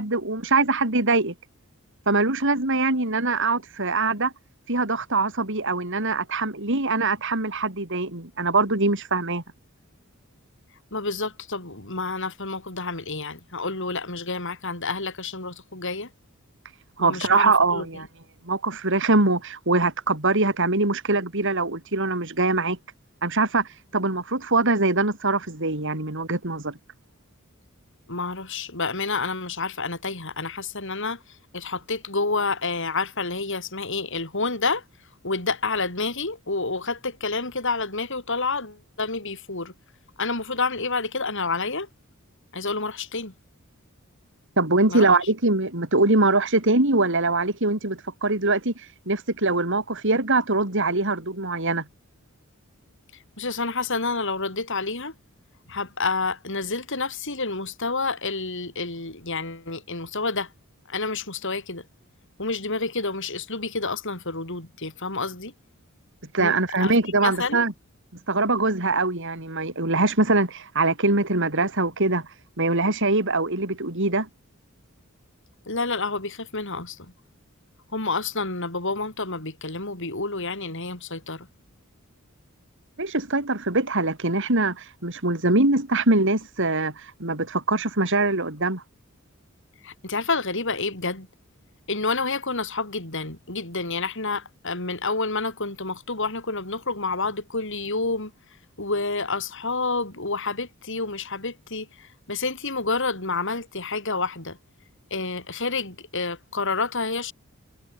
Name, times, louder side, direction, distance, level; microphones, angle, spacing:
voice 1, 0.0-1.3 2.1-4.3 4.7-9.4 17.0-18.0 18.4-22.8 23.2-26.8 44.6-48.7 49.1-51.8 66.3-67.7 68.3-72.3 72.6-74.3 83.0-88.8, right 3 dB, 60° right, 4.6 m, -23 dB
voice 2, 10.9-16.1 17.0-18.1 28.1-31.2 31.5-34.8 35.2-39.7 40.2-41.9 42.5-43.3 44.9-45.1 53.4-55.1 55.7-60.5 60.9-61.8 62.4-65.5 66.4-67.6 75.7-77.1 77.9-81.5 89.8-91.3 91.9-98.3 98.8-104.6 105.1-107.3, left 3 dB, 60° left, 6.9 m, -29 dB
head